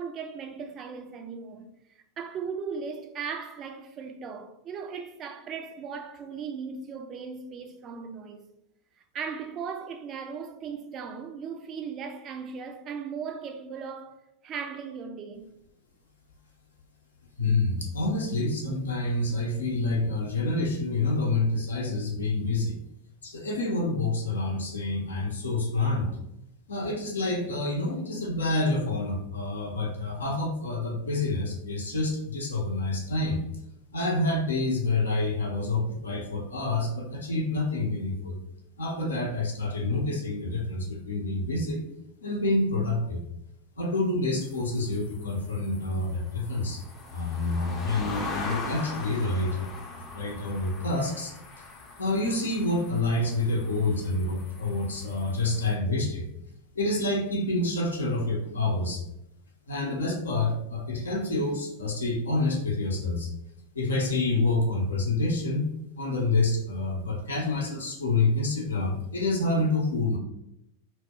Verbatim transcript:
don't get mental silence anymore. A to-do list acts like a filter. You know, it separates what truly needs your brain space from the noise. And because it narrows things down, you feel less anxious and more capable of handling your day. Hmm. Honestly, sometimes I feel like our generation, you know, romanticizes being busy. So everyone walks around saying, "I'm so swamped." Uh, it is like, uh, you know, it is a badge of honor. Uh, but uh, half of uh, the busyness is just disorganized time. I have had days where I have- was occupied for hours but achieved nothing meaningful. After that, I started noticing the difference between being busy and being productive. A to-do list forces you to confront uh, that difference. Um, when you actually write, write down your tasks, uh, you see what aligns with your goals and what, or what's uh, just time wasting. It is like keeping structure of your hours. And the best part, uh, it helps you uh, stay honest with yourselves. If I see work on presentation on the list, uh, but catch myself scrolling Instagram, it is harder to fool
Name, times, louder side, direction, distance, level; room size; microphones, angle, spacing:
voice 1, 0.0-1.7 2.2-8.4 9.1-14.2 14.4-15.5, right 6 dB, 30° right, 0.3 m, -37 dB
voice 2, 17.4-22.7 23.2-26.1 26.7-33.4 33.9-38.4 38.8-41.8 42.2-43.2 43.8-46.8 47.1-49.7 50.1-51.3 52.0-56.3 56.8-59.0 59.7-63.3 63.7-70.2, left 2 dB, 70° left, 0.6 m, -28 dB
sound 1, 44.4-55.7, left 3 dB, 25° left, 0.5 m, -41 dB
2.1 x 2.1 x 3.6 m
figure-of-eight pair, 90°, 0 cm